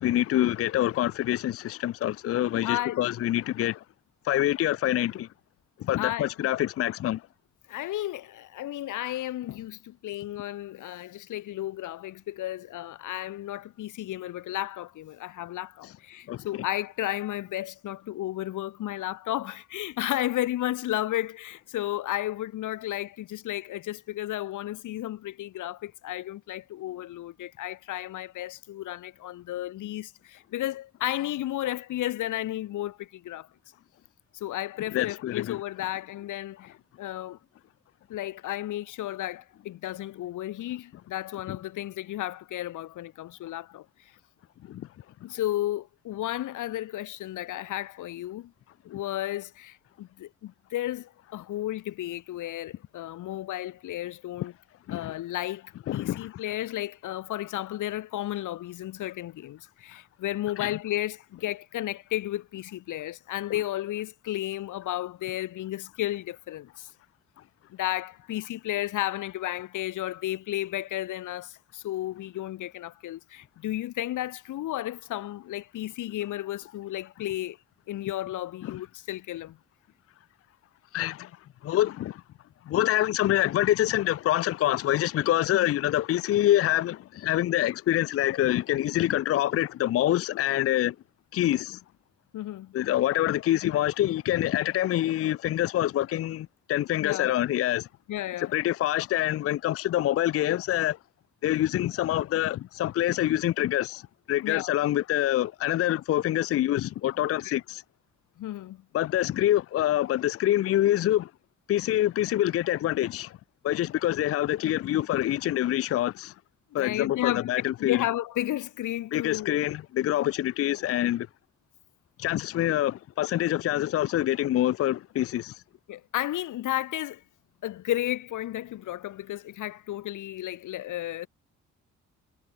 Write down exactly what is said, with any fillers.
we need to get our configuration systems also, why just I because we need to get five eighty or five ninety for that I much graphics maximum. I mean, I mean, I am used to playing on uh, just like low graphics because uh, I'm not a P C gamer but a laptop gamer. I have a laptop, so Okay. I try my best not to overwork my laptop. I very much love it, so I would not like to just like uh, just because I want to see some pretty graphics. I don't like to overload it. I try my best to run it on the least because I need more F P S than I need more pretty graphics. So I prefer That's very F P S good. over that, and then. Uh, like I make sure that it doesn't overheat. That's one of the things that you have to care about when it comes to a laptop. So one other question that I had for you was th- there's a whole debate where uh, mobile players don't uh, like P C players. Like, uh, for example, there are common lobbies in certain games where mobile Okay. players get connected with P C players, and they always claim about there being a skill difference, that P C players have an advantage or they play better than us, so we don't get enough kills. Do you think that's true, or if some like P C gamer was to like play in your lobby, you would still kill him? I think both both having some advantages and the pros and cons. Why just because uh, you know the P C have having the experience like uh, you can easily control operate with the mouse and uh, keys. Hmm. With uh, whatever the keys he wants to, he can at a time he fingers was working ten fingers Yeah, around. He has yeah, it's a yeah. pretty fast. And when it comes to the mobile games, uh, they're using some of the some players are using triggers, Yeah. triggers along with uh, another four fingers they use, or total six. Hmm. But the screen, uh, but the screen view is uh, P C. P C will get advantage, but just because they have the clear view for each and every shots. For Right. example, They for have the they battlefield, have a bigger screen bigger to. screen, bigger opportunities, and chances uh, percentage of chances also getting more for P Cs. Yeah, I mean that is a great point that you brought up because it had totally like le- uh,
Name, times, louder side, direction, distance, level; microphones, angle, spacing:
voice 1, 0.0-3.8 4.2-5.3 5.8-7.3 15.8-15.9 16.3-16.7 34.9-35.6 41.5-41.6 44.6-44.9 54.9-55.1 55.9-56.4 59.9-60.0 60.6-60.8 78.6-78.8 80.9-82.2 82.7-91.0 91.3-91.8 92.7-97.9 98.5-101.0 101.4-107.8 108.9-111.3 111.7-113.4 113.6-116.3 116.7-118.0 119.1-121.3 122.2-125.6, left 13 dB, 50° left, 0.4 m, -26 dB
voice 2, 2.6-3.1 6.0-6.3 7.7-33.5 34.3-37.4 38.1-43.8 45.2-48.5 48.8-54.5 54.9-66.9 67.7-77.6 77.9-79.6 85.5-85.7 92.3-92.8 97.0-97.3 98.1-98.5 104.4-104.7 107.4-107.6 108.4-108.8 116.7-117.5 117.8-119.6 125.9-127.2 127.6-131.3, left 14 dB, 80° left, 2.8 m, -33 dB
cardioid pair, 90°, 30 cm